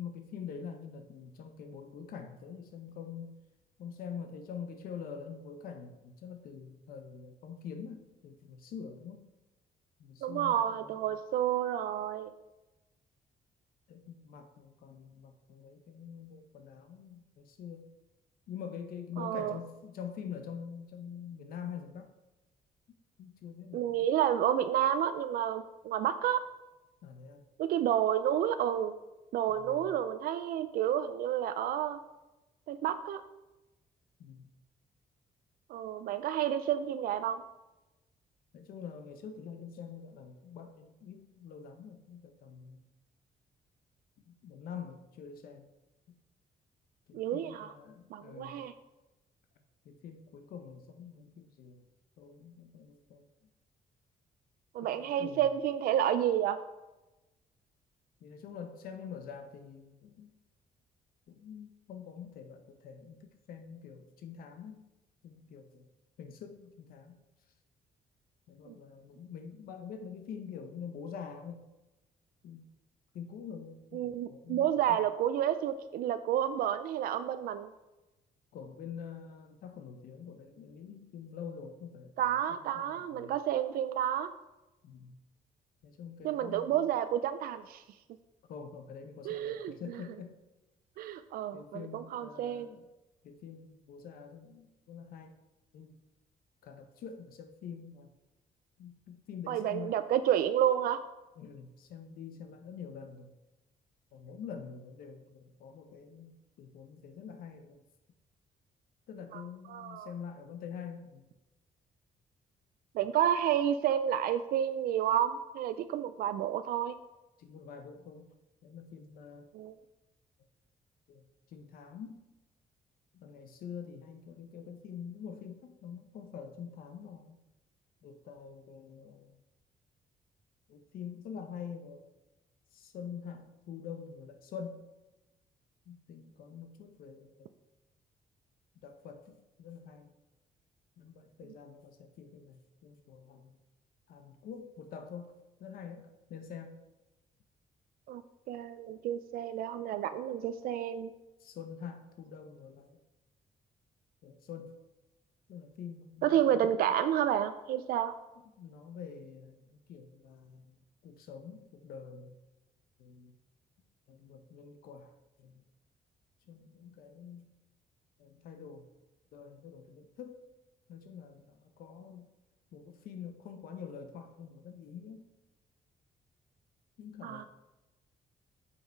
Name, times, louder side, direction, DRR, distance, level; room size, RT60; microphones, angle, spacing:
voice 1, 0.0-3.4 3.8-9.3 10.0-11.2 13.9-17.9 18.5-22.1 23.2-24.1 27.0-27.5 29.5-29.9 34.2-34.5 38.5-42.9 44.3-45.7 47.1-48.7 49.8-51.9 52.2-53.3 54.8-55.5 58.2-60.3 61.3-64.9 65.2-65.9 66.2-67.2 68.5-71.6 72.4-72.7 73.1-75.1 78.5-82.4 82.7-83.4 84.8-85.2 85.8-86.8 88.5-90.4 91.5-92.8 93.2-95.3 95.7-96.0 96.6-98.1 98.8-99.9 101.4-103.4 104.1-106.3 106.6-107.8 109.1-111.3 117.4-118.3 118.6-119.5 121.1-122.2 123.1-127.4 128.0-129.4 130.7-132.1 132.7-134.8 135.9-137.5 138.8-140.1 141.0-143.6 144.1-145.3 145.6-146.8 151.4-153.0 154.2-154.8 155.5-156.7 158.6-160.8 161.0-162.4 163.0-163.4 164.1-165.1 165.4-165.6 166.5-167.5 168.2-168.9 169.3-170.4 170.9-172.2 172.7-175.3 177.0-177.4, left 7 dB, 80° left, 7 dB, 0.8 m, -46 dB
voice 2, 10.2-12.3 19.2-19.6 23.7-26.4 27.6-28.9 29.3-32.0 32.7-33.2 35.7-37.4 47.1-47.7 48.1-48.7 54.7-56.6 68.7-68.8 73.9-77.7 82.2-84.3 86.2-87.8 89.3-89.7 91.0-92.7 99.5-101.0 109.3-109.4 109.7-110.1 112.9-116.9 119.5-119.7 148.1-148.2 148.5-151.1 156.2-158.2 177.2-177.4, right 10 dB, 85° right, 11 dB, 0.4 m, -30 dB
7.9 x 5.7 x 4.5 m, 1.0 s
cardioid pair, 150°, 15 cm